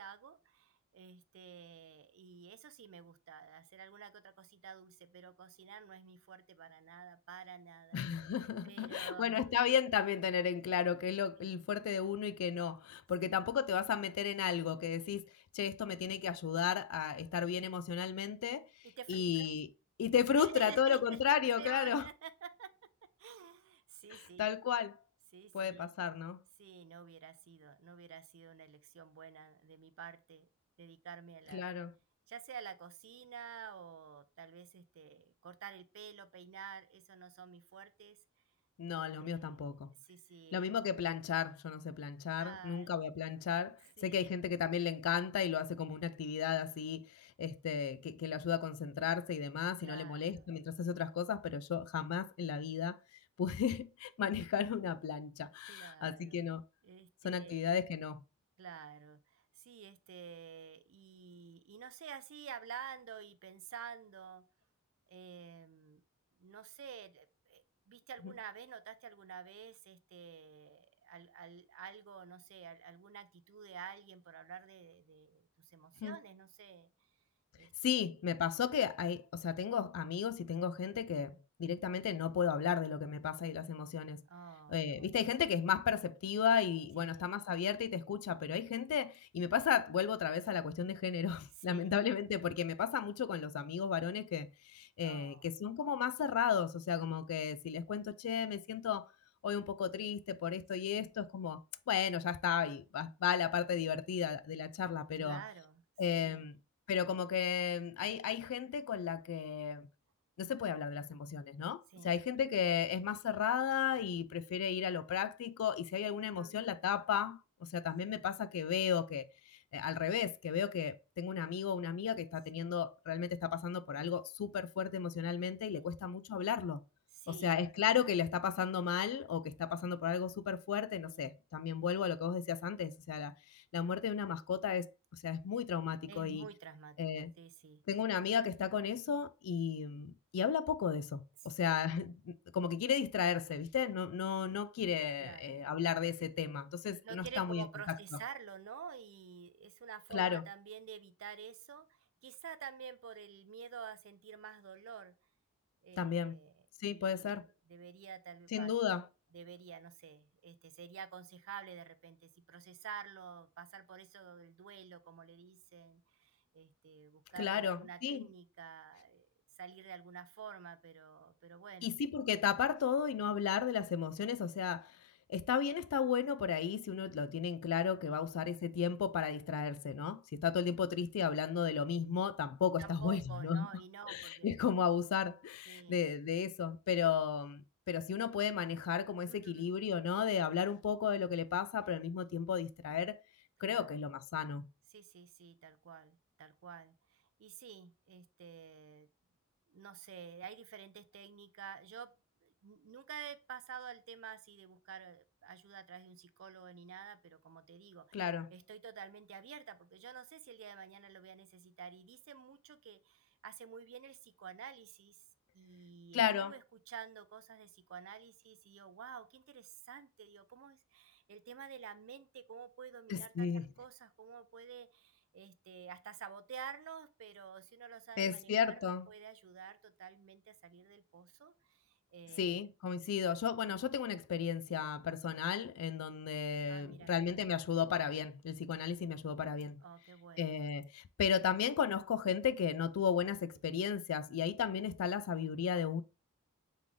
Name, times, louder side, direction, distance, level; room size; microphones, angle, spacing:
voice 1, 0.0-8.0 8.6-9.5 11.4-11.6 16.5-16.6 18.8-19.5 20.4-21.2 21.6-22.7 23.2-24.5 25.3-25.9 26.6-30.5 30.8-31.7 32.3-38.2 38.9-39.8 40.1-40.7 42.4-43.0 44.0-44.3 49.8-50.5 55.7-56.5 56.8-57.8 58.6-64.4 65.1-66.0 66.4-76.9 77.6-78.0 81.1-81.4 84.3-85.1 87.0-87.3 91.7-92.0 95.0-95.5 100.8-101.1 105.2-105.8 106.2-106.5 111.9-112.2 116.2-116.6 118.1-118.3 122.5-122.7 125.7-125.9 127.1-128.0 131.0-131.3 136.1-137.0 137.4-137.8 141.6-141.8 145.2-145.7 147.0-155.1 155.8-156.5 156.9-158.7 159.3-169.3 169.6-171.9 178.1-178.3 182.8-184.5 185.7-186.0 189.3-189.7 193.6-194.0 194.9-199.1 199.7-202.1 202.4-208.3 208.5-215.2 215.5-232.7 234.7-234.9 236.7-237.1 239.8-240.5, right 7 dB, 65° right, 0.4 m, -50 dB
voice 2, 7.9-15.2 15.5-18.7 19.1-19.7 20.0-22.0 24.1-25.0 25.5-26.4 31.5-31.9 38.8-39.9 40.5-53.0 53.4-56.6 57.2-58.2 68.2-68.3 76.0-76.2 77.8-84.2 84.7-99.1 99.4-101.6 101.9-105.4 106.0-106.6 106.9-109.9 110.4-119.3 119.7-126.8 127.3-133.3 133.7-134.9 135.1-136.5 137.0-137.3 137.9-147.6 150.1-150.4 156.0-156.4 156.8-157.5 158.5-159.0 167.4-168.2 171.8-174.9 175.3-183.7 184.1-193.2 193.6-194.7 208.1-208.5 216.1-216.5 223.1-223.6 228.2-229.1 232.4-239.8 240.4-246.0, left 8 dB, 80° left, 0.3 m, -34 dB
3.6 x 3.6 x 3.2 m
head